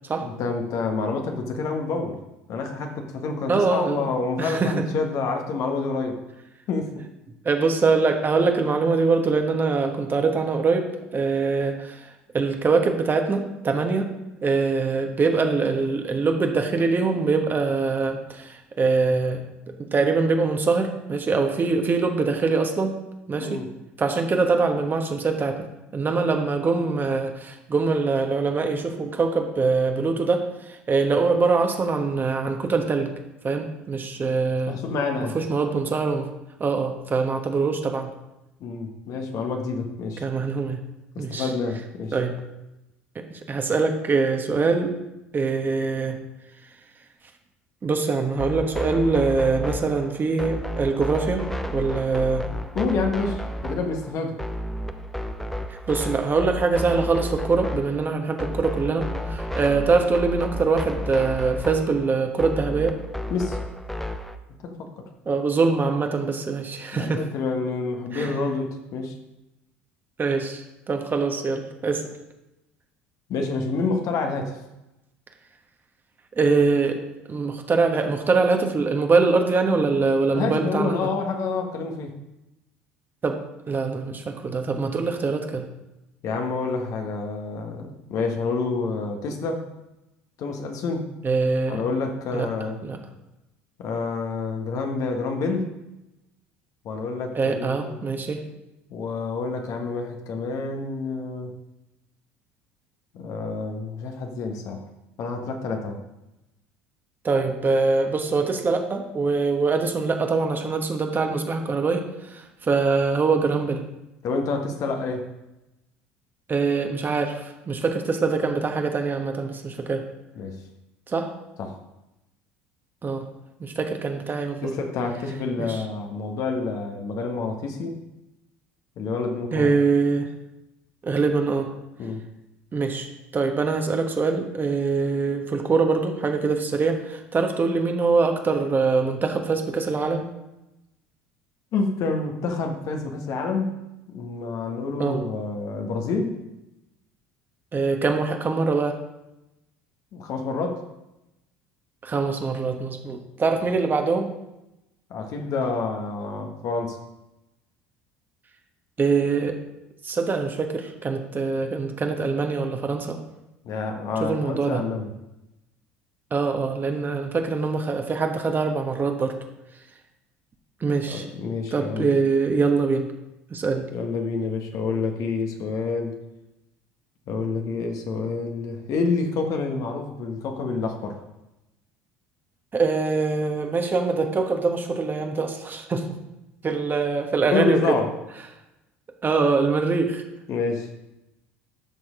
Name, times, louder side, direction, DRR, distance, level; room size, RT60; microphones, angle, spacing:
voice 1, 0.2-2.2 2.5-6.2 6.7-7.0 23.4-23.7 34.7-35.4 38.6-40.3 41.1-42.2 52.7-54.4 63.3-63.6 64.6-65.0 66.9-69.1 73.3-74.5 80.3-82.1 86.2-89.6 90.4-91.1 91.7-92.8 93.8-95.7 96.8-98.0 98.9-101.5 103.1-104.8 105.2-106.0 114.2-115.2 120.4-120.6 121.6-121.8 124.6-128.0 129.0-129.7 132.0-132.2 141.7-143.8 144.1-146.4 150.1-150.8 155.1-157.0 163.6-165.1 171.1-172.1 173.9-176.1 177.3-181.2 187.5-188.1 190.5-190.9, left 4 dB, 55° left, 4 dB, 1.4 m, -28 dB
voice 2, 3.5-4.1 4.4-4.9 7.4-14.1 14.4-19.4 19.8-23.0 23.3-23.6 24.0-33.1 33.4-34.8 35.3-36.3 36.6-38.1 40.2-40.8 41.2-41.5 42.1-42.4 43.1-44.9 45.3-46.2 47.8-52.4 55.9-63.0 65.3-67.2 68.1-68.3 70.2-72.0 76.4-77.0 77.3-80.9 83.2-83.4 83.7-85.7 91.2-91.8 92.3-92.5 92.8-93.0 97.3-98.4 107.2-113.8 116.5-120.0 121.1-121.3 123.0-123.2 123.6-124.7 125.6-125.8 129.5-130.3 131.0-131.7 132.7-133.1 133.3-140.3 145.0-145.2 147.7-149.0 152.0-154.3 159.0-159.6 160.0-163.2 164.2-164.8 166.3-169.3 170.8-171.3 171.7-173.1 173.5-173.9 182.7-186.0 186.6-188.0 189.2-190.2, right 4 dB, 30° right, 4 dB, 1.3 m, -23 dB
sound 1, 48.4-64.4, equal, 5° left, 0.7 m, -32 dB
12.5 x 6.3 x 3.8 m, 0.94 s
hypercardioid pair, 70°, 7 cm